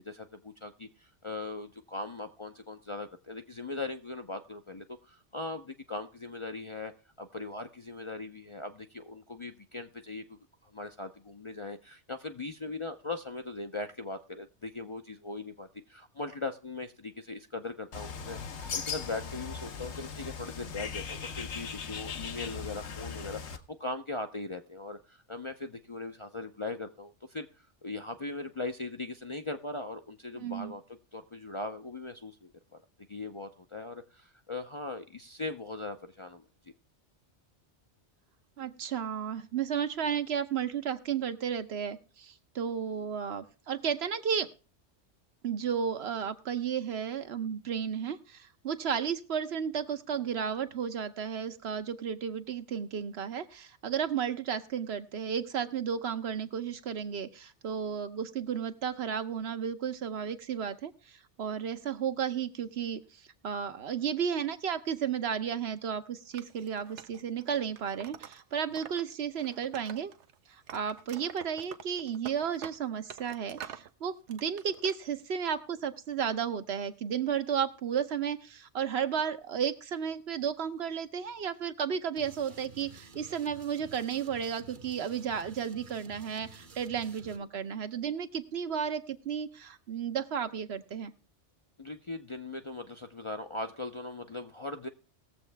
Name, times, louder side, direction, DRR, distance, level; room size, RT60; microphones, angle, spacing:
voice 1, 0.0-6.9 7.2-30.8 31.1-32.5 33.1-36.4 87.4-87.5 91.8-94.9, left 3 dB, 35° left, 4 dB, 0.5 m, -40 dB
Bird, 17.9-23.6, left 6 dB, 75° left, 1.2 m, -39 dB
voice 2, 30.3-30.7 38.6-44.5 45.4-70.1 70.5-91.1, right 7 dB, 65° right, 10 dB, 1.0 m, -33 dB
Wood, 66.3-69.0 69.3-70.4 70.7-73.9 74.3-74.9, right 9 dB, 85° right, 1.0 m, -47 dB
sound 1, 82.2-87.4, right 4 dB, 45° right, 1.0 m, -52 dB
19.0 x 7.3 x 3.3 m, 0.35 s
omnidirectional pair, 1.2 m